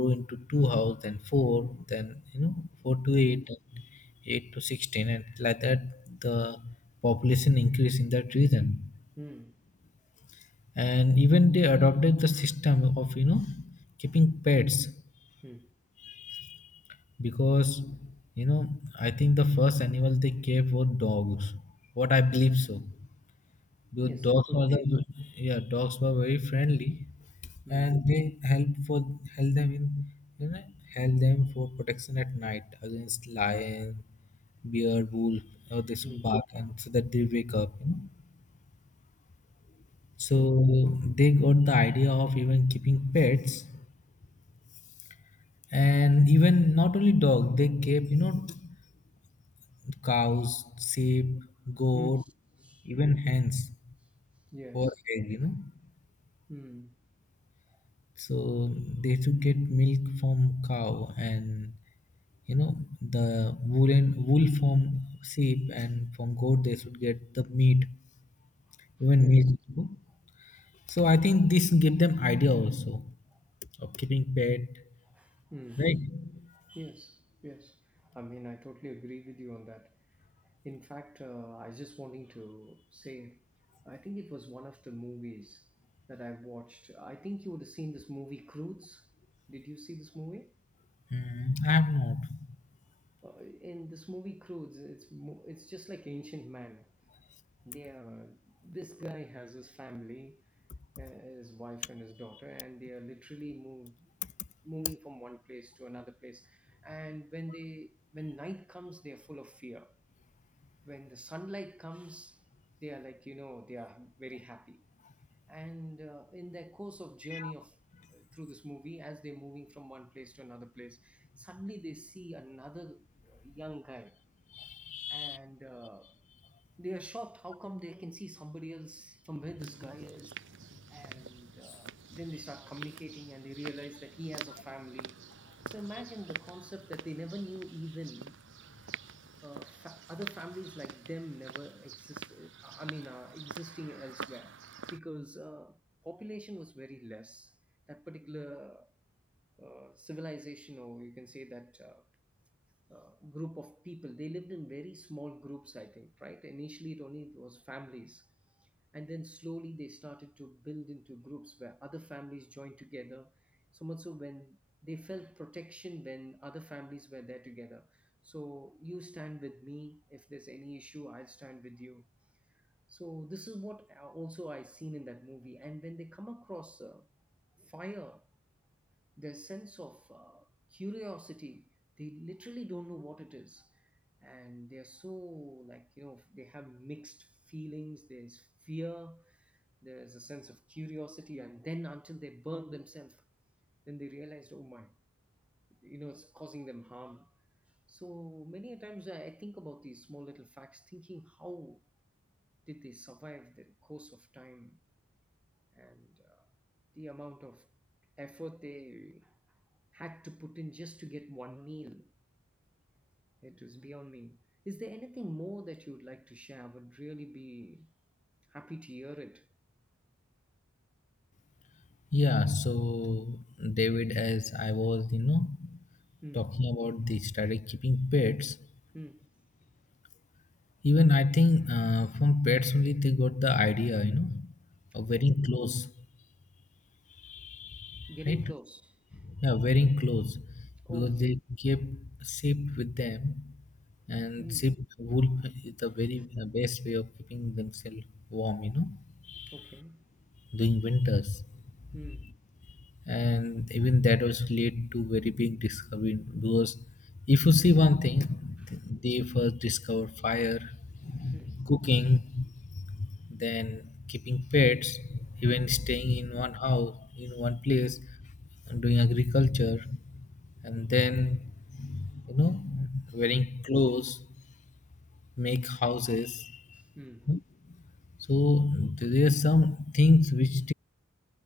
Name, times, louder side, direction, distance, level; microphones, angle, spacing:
voice 1, 0.0-3.9 4.3-6.7 7.0-8.9 10.8-15.0 16.0-16.7 17.2-21.6 22.0-22.9 23.9-27.1 27.7-34.0 34.6-35.4 35.7-38.1 40.2-43.8 45.7-48.7 49.9-52.2 52.8-53.7 54.7-55.7 58.2-61.7 62.5-68.0 69.0-70.0 70.4-70.5 70.9-73.1 73.8-74.8 75.8-76.5 91.1-92.4 117.3-117.5 124.5-125.4 222.1-225.8 226.3-228.6 230.8-234.5 234.9-235.9 237.2-238.4 239.2-243.5 244.1-248.0 248.3-249.6 250.5-251.4 253.1-256.8 257.3-268.2 268.7-270.3 270.6-274.3 275.4-276.6 277.3-277.4 278.3-280.7, left 3 dB, 35° left, 0.6 m, -27 dB
voice 2, 9.2-9.6 15.4-15.7 24.0-24.8 27.7-27.9 36.0-36.3 40.2-40.6 51.0-51.1 51.9-52.2 52.6-52.8 54.5-55.0 56.5-56.9 69.0-69.4 73.3-73.4 75.1-75.9 76.7-80.0 80.6-83.4 83.7-85.7 86.1-89.1 89.5-90.5 93.2-96.9 97.6-100.4 101.0-104.1 104.6-110.0 110.8-112.4 112.8-114.8 115.5-117.8 118.1-124.2 125.1-126.1 126.8-130.5 130.9-135.2 135.7-138.4 139.4-144.5 144.9-147.6 147.9-148.9 149.6-152.0 152.9-158.3 158.9-163.3 163.7-172.1 172.9-177.1 177.6-178.2 179.2-181.7 182.0-183.7 184.2-189.5 189.8-193.2 193.9-194.9 195.8-197.3 197.9-201.8 202.7-204.8 205.7-206.5 206.9-207.7 208.2-209.3 209.9-212.1 213.4-214.4 214.7-217.9 218.5-219.5 226.2-226.5 228.9-229.2 235.0-235.4 238.1-239.2 240.9-241.3 244.4-244.7 246.0-246.2 249.5-250.1 251.9-252.3 258.6-258.8 261.3-261.5 273.3-273.5 276.7-277.3, equal, 5° right, 2.2 m, -45 dB
sound 1, 129.6-145.0, right 6 dB, 60° right, 1.5 m, -47 dB
head